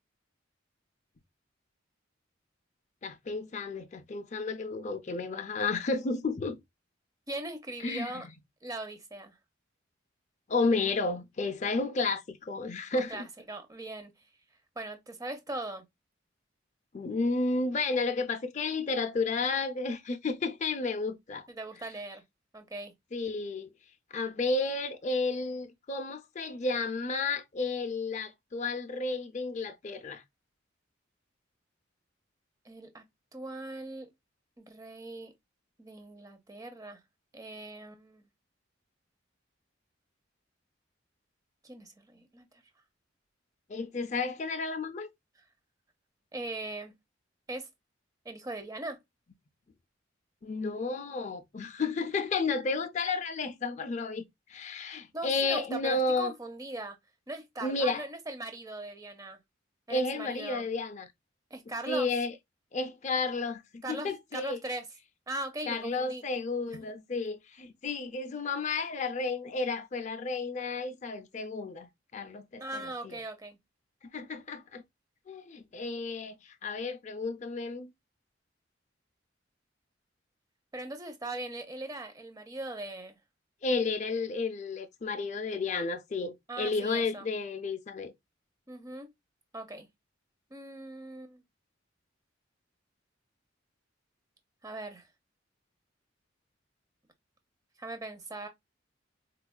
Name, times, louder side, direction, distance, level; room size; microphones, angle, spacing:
voice 1, 3.0-6.6 7.8-8.2 10.5-13.3 16.9-21.5 23.1-23.7 24.1-30.2 43.7-45.1 50.4-56.3 57.6-58.1 59.9-61.1 61.9-62.3 62.7-64.6 65.7-73.2 74.1-74.8 75.3-77.9 83.6-88.1, left 3 dB, 40° left, 0.4 m, -32 dB
voice 2, 7.3-8.3 8.6-9.3 12.9-14.1 14.8-15.8 21.5-22.2 22.5-22.9 32.6-33.0 33.3-34.1 34.6-35.3 35.8-37.0 37.3-38.2 41.6-42.5 46.3-46.9 47.5-47.7 48.2-49.0 55.1-57.0 57.3-59.4 59.9-60.7 61.5-62.1 63.8-64.8 65.3-66.2 66.8-66.9 72.6-73.6 80.7-83.2 86.5-87.3 88.7-89.1 89.5-89.9 90.5-91.4 94.6-95.1 97.8-98.5, right 2 dB, 20° right, 0.7 m, -40 dB
4.5 x 2.3 x 2.2 m
head